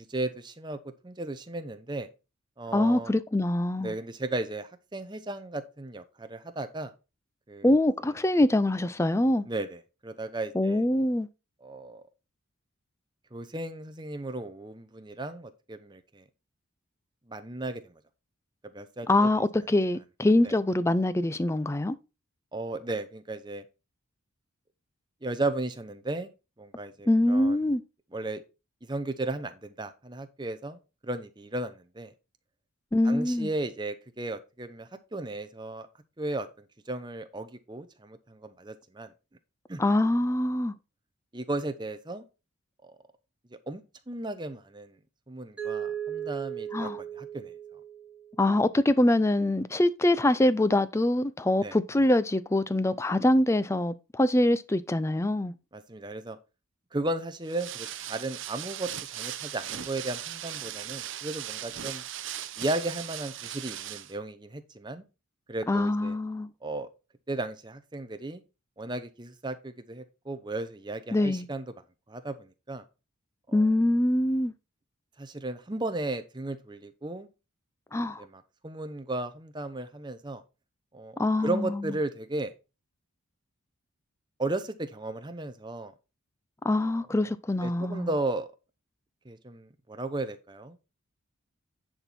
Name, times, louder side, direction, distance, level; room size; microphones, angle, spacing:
voice 1, 0.0-2.1 2.6-3.1 3.8-6.9 7.5-7.7 9.5-10.8 11.6-12.0 13.3-16.2 17.3-17.9 18.7-19.3 20.4-20.5 22.5-23.6 25.2-26.3 26.6-27.6 28.1-28.4 28.9-32.1 33.0-35.9 36.2-39.1 39.7-39.8 41.3-42.2 42.8-42.9 43.7-43.8 44.1-45.0 45.3-47.5 51.6-51.8 55.7-56.4 56.9-62.0 62.6-65.0 65.5-66.1 66.6-66.9 67.3-68.4 68.8-71.7 72.1-72.8 73.5-73.6 75.2-77.3 78.2-80.4 80.9-82.5 84.4-85.9 87.6-88.5 89.2-90.8, right 2 dB, 20° right, 0.7 m, -35 dB
voice 2, 2.7-3.9 7.6-9.5 10.5-11.3 19.1-22.0 27.1-27.8 32.9-33.5 39.8-40.7 46.7-47.0 48.4-55.5 65.7-66.5 71.1-71.5 73.5-74.5 77.9-78.2 81.2-81.9 86.6-88.1, left 1 dB, 15° left, 0.4 m, -24 dB
Mallet percussion, 45.6-48.5, right 9 dB, 5° right, 2.0 m, -37 dB
sound 1, 57.4-64.1, right 11 dB, 60° right, 0.7 m, -38 dB
10.0 x 4.5 x 4.2 m
head